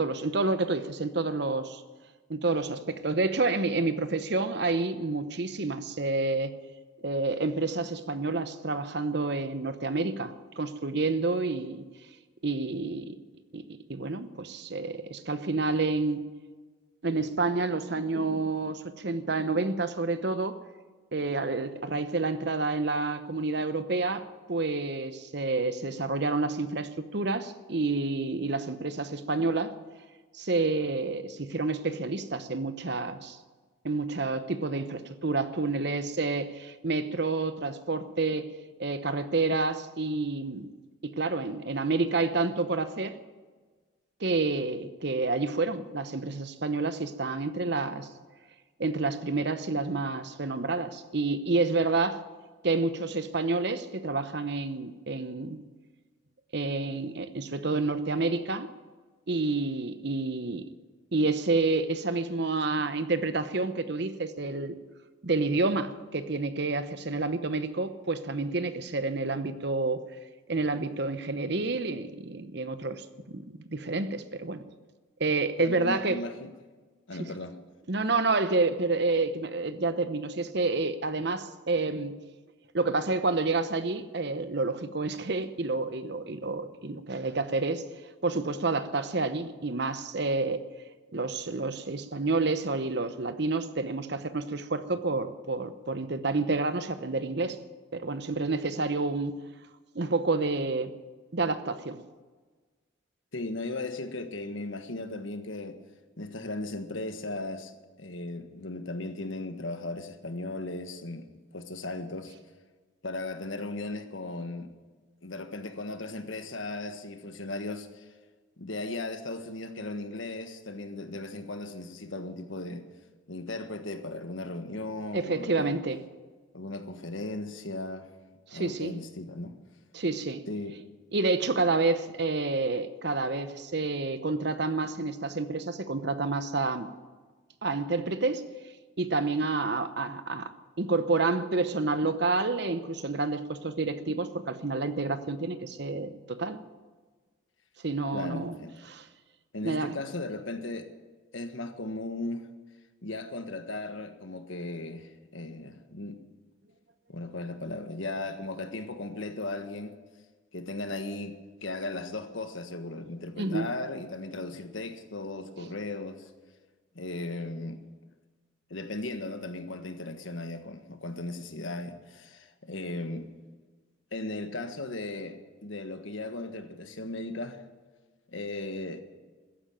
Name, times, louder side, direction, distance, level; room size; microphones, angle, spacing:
voice 1, 0.0-1.8 2.3-6.5 7.0-11.8 12.4-13.1 13.5-13.6 13.9-16.2 17.0-20.6 21.1-24.2 24.5-29.7 30.3-33.4 33.8-38.5 38.8-40.7 41.0-43.2 44.2-48.1 48.8-52.2 52.6-55.6 56.5-58.7 59.3-60.6 61.1-64.8 65.2-70.0 70.5-73.4 73.7-74.6 75.2-76.2 77.9-82.1 82.7-87.8 88.2-90.6 91.1-97.6 97.9-99.4 99.9-100.9 101.3-102.0 125.1-126.0 128.5-129.0 129.9-130.4 131.1-136.9 137.6-138.4 139.0-140.5 140.8-146.6 147.8-148.5 148.9-149.1 149.6-149.9 163.4-163.7, right 3 dB, 55° right, 0.9 m, -29 dB
voice 2, 75.6-76.5 77.1-77.6 103.3-105.8 106.2-111.3 111.5-112.3 113.0-114.7 115.2-118.1 118.6-122.8 123.3-125.8 126.5-128.1 128.5-129.5 130.5-130.7 148.1-148.7 149.5-150.9 151.3-152.5 153.0-156.2 157.1-160.0 160.5-166.3 166.9-167.8 168.7-173.3 174.1-177.6 178.3-179.0, left 2 dB, 75° left, 1.5 m, -37 dB
14.5 x 10.5 x 9.0 m
head